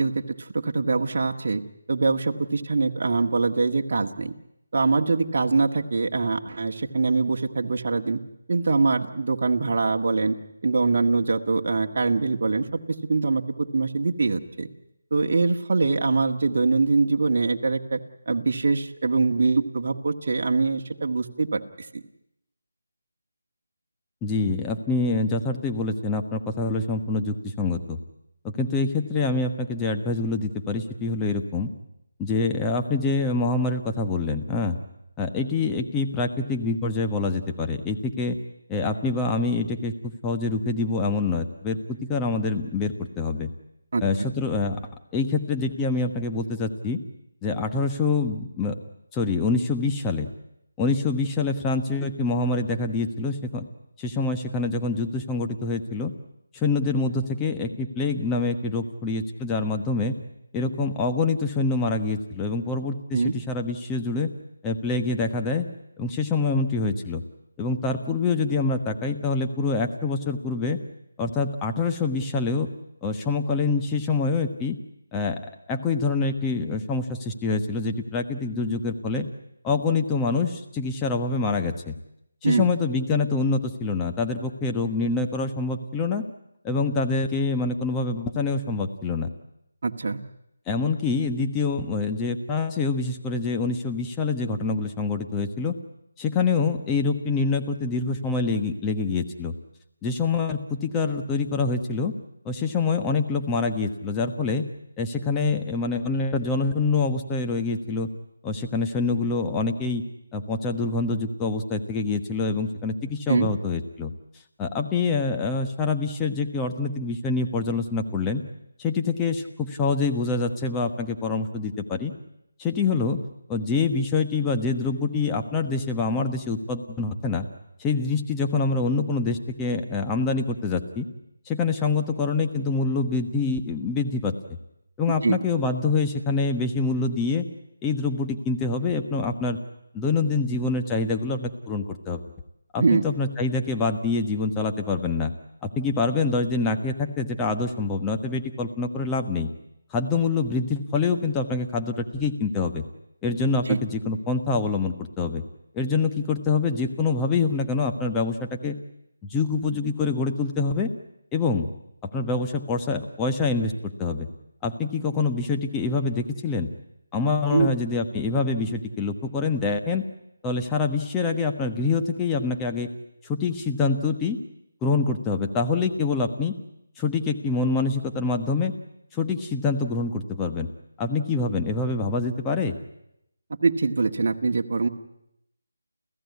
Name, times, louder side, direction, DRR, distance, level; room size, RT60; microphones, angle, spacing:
voice 1, 0.0-1.6 1.9-4.3 4.7-8.2 8.5-10.3 10.6-14.7 15.1-18.0 18.3-21.6 21.9-22.0 43.9-44.3 63.1-63.3 82.4-82.7 89.8-90.2 113.3-113.5 135.1-135.4 142.8-143.0 153.7-153.8 167.5-167.7 183.6-184.9, right 4 dB, 50° right, 4 dB, 1.6 m, -23 dB
voice 2, 24.2-28.0 28.4-31.7 32.2-34.8 35.2-38.4 38.7-43.5 44.0-44.8 45.1-47.0 47.4-48.8 49.1-50.3 50.8-53.6 54.0-56.1 56.5-60.1 60.5-64.3 64.6-65.7 66.0-67.2 67.6-70.8 71.2-72.7 73.0-74.8 75.1-75.4 75.7-79.3 79.6-81.9 82.4-86.2 86.6-89.3 90.7-95.7 96.2-99.5 100.0-102.1 102.4-104.7 105.0-108.1 108.4-110.0 110.3-114.1 114.6-118.4 118.8-122.1 122.6-123.2 123.5-127.5 127.8-131.0 131.5-134.3 135.0-137.4 137.8-139.6 139.9-142.2 142.7-145.3 145.6-149.5 149.9-152.8 153.2-155.4 155.7-158.7 159.2-160.9 161.3-161.7 162.0-164.3 164.6-166.7 167.1-170.0 170.4-172.9 173.3-174.4 174.8-176.5 177.0-178.7 179.1-180.7 181.0-182.7, left 4 dB, 10° left, 3 dB, 1.2 m, -25 dB
30.0 x 15.0 x 9.6 m, 0.82 s
figure-of-eight pair, 165°, 0 cm